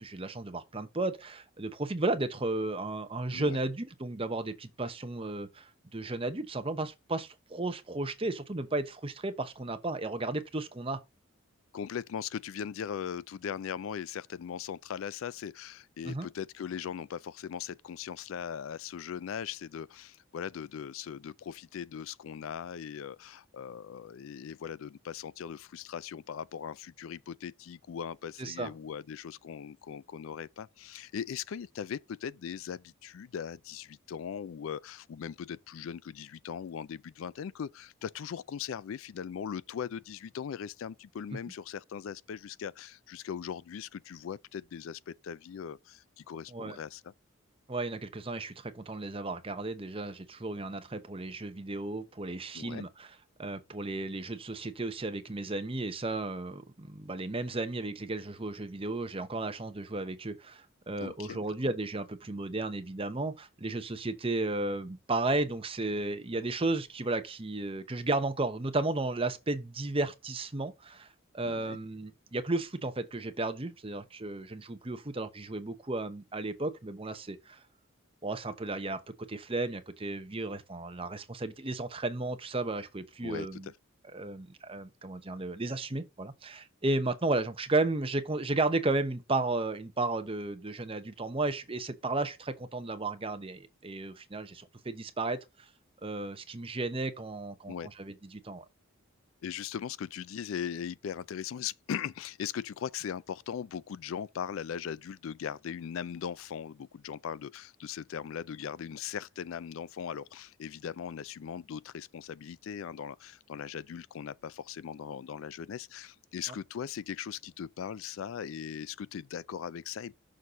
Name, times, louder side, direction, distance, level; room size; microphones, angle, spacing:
voice 1, 0.0-11.0 16.0-16.3 28.4-28.7 46.5-46.8 47.7-53.1 53.4-71.1 71.3-77.6 78.2-83.7 84.1-95.4 96.0-98.6 116.5-116.6, right 2 dB, 25° right, 0.9 m, -34 dB
voice 2, 11.7-47.0 52.5-52.8 61.0-61.4 71.4-71.8 83.2-83.7 97.7-97.9 99.4-120.2, left 8 dB, 70° left, 0.3 m, -39 dB
6.5 x 4.1 x 5.1 m
head